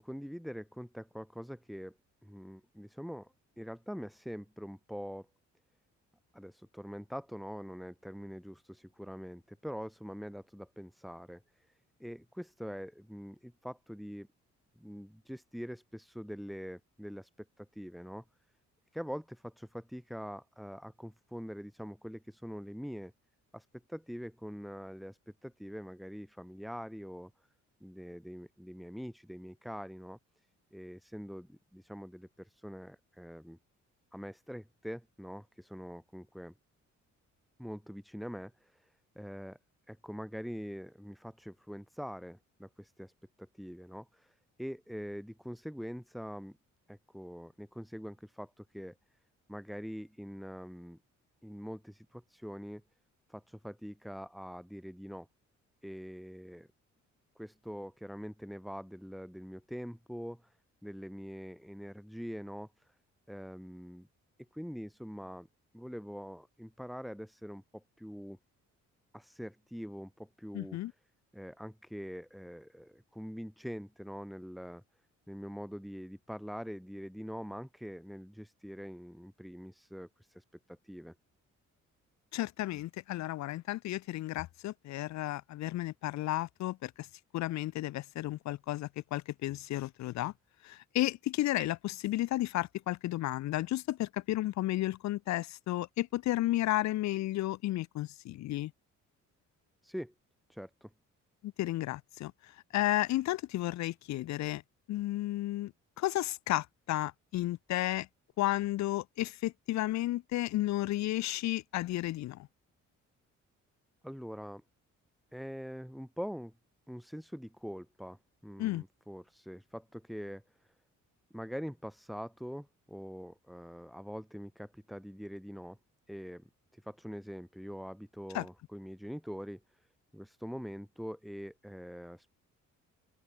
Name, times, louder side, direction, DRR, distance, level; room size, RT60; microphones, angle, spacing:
voice 1, 0.0-2.0 2.2-5.3 6.3-11.7 12.0-14.3 14.8-18.2 18.9-23.1 23.5-27.3 27.8-30.2 30.7-33.6 34.1-36.5 37.6-39.6 39.9-43.1 43.4-46.6 46.9-49.0 49.5-51.0 51.4-52.8 53.3-55.3 55.8-56.7 57.4-60.6 60.8-62.9 63.3-64.1 64.5-65.5 65.7-68.4 69.1-70.8 71.3-74.8 75.3-81.2 99.8-100.1 100.5-100.9 114.0-114.6 115.3-116.5 116.9-120.4 121.3-125.8 126.1-126.4 126.7-129.9 130.1-132.3, equal, ahead, 2.4 m, -44 dB
voice 2, 70.5-70.9 82.3-86.9 87.3-90.3 90.6-98.7 101.4-102.3 102.7-104.6 104.9-105.7 106.0-108.1 108.4-112.4 118.6-118.8 128.3-128.5, left 16 dB, 65° left, 0.5 m, -33 dB
open air
cardioid pair, 90°, 30 cm